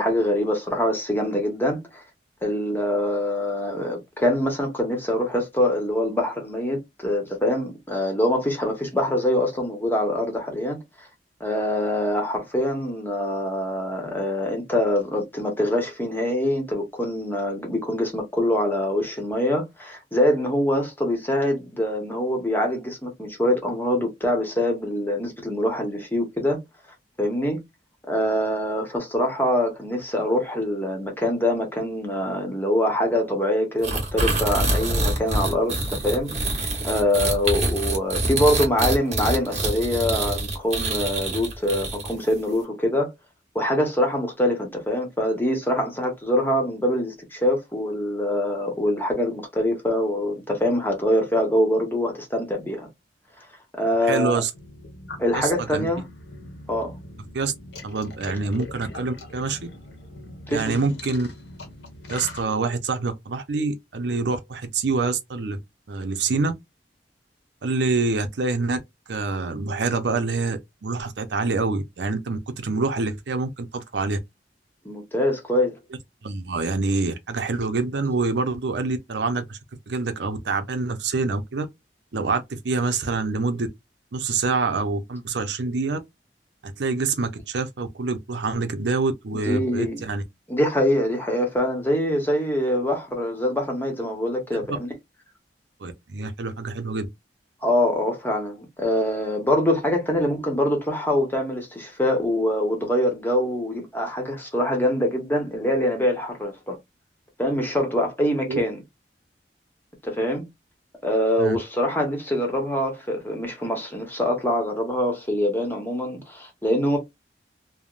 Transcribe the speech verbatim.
حاجة غريبة الصراحة بس جامدة جدا. ال- كان مثلا كان نفسي اروح يا اسطى اللي هو البحر الميت، آه، انت فاهم، آه، اللي هو ما فيش ما فيش بحر زيه اصلا موجود على الارض حاليا. آه، حرفيا، آه، آه، انت ما بت- ما بتغرقش فيه نهائي، انت بتكون آه، بيكون جسمك كله على وش المية. زائد ان هو يا اسطى بيساعد، آه، ان هو بيعالج جسمك من شوية امراض وبتاع بسبب ال- نسبة الملوحة اللي فيه وكده، فاهمني. آه فالصراحة كان نفسي أروح المكان ده، مكان آه اللي هو حاجة طبيعية كده مختلفة عن أي مكان على الأرض، أنت فاهم. آه وفي برضه معالم معالم أثرية عن قوم آه، لوط، آه، عن قوم سيدنا لوط وكده. وحاجة الصراحة مختلفة، أنت فاهم، فدي الصراحة أنصحك تزورها من باب الاستكشاف وال... آه، والحاجة المختلفة، وأنت فاهم هتغير فيها جو برضه وهتستمتع بيها. حلو يا آه اسطى. يا الحاجة اسطى كان في التانية. اه. يا اسطى طب يعني ممكن اتكلم في كده ماشي؟ يعني تسلم. ممكن يا اسطى، واحد صاحبي اقترح لي، قال لي روح واحد سيوه يا اسطى اللي في اللي في سينا. قال لي هتلاقي هناك آه، البحيره بقى اللي هي الملوحه بتاعتها عاليه قوي، يعني انت من كتر الملوحه اللي فيها ممكن تطفو عليها. ممتاز، كويس. يا اسطى يعني حاجه حلوه جدا. وبرضه قال لي انت لو عندك مشاكل في جلدك او تعبان نفسيا او كده، لو قعدت فيها مثلا لمده نص ساعه او خمسة وعشرين دقيقه، هتلاقي جسمك اتشافى وكل الجروح عندك اتداوت دي وبقيت يعني. دي حقيقة دي حقيقة فعلا، زي زي بحر زي البحر الميت زي ما بقول لك كده، فاهمني. هي حلوه، حاجه حلوه جدا. اه اه فعلا. آه برضو الحاجة التانية اللي ممكن برضو تروحها وتعمل استشفاء و- وتغير جو ويبقى حاجة الصراحة جامدة جدا، اللي هي الينابيع الحارة الصراحة، فاهم، مش شرط بقى في أي مكان، أنت فاهم. آه مم. والصراحة نفسي أجربها في في- مش في مصر، نفسي أطلع أجربها في اليابان عموما، لأنه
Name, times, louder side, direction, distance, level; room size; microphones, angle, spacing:
voice 1, 0.0-2.0 2.4-10.8 11.4-26.6 27.2-27.6 28.1-36.3 36.8-43.1 43.5-52.9 53.8-54.4 55.2-56.0 56.7-56.9 60.5-60.7 74.8-75.8 89.4-90.0 90.5-94.9 97.6-106.8 107.4-108.8 110.0-110.4 111.0-117.0, left 1 dB, 10° left, 1.0 m, -24 dB
sound 1, 33.8-42.3, right 2 dB, 40° right, 1.3 m, -25 dB
voice 2, 54.0-54.5 55.3-55.9 57.3-57.5 57.8-59.6 60.5-61.3 62.1-65.6 65.9-66.5 67.6-68.8 69.1-74.2 76.2-79.6 79.9-81.7 82.1-83.7 84.1-86.0 86.6-90.2 94.5-94.6 95.8-97.1 108.5-108.6 111.4-111.6, right 3 dB, 75° right, 0.6 m, -26 dB
sound 2, 54.5-62.4, left 2 dB, 80° left, 1.0 m, -41 dB
3.3 x 2.1 x 2.4 m
head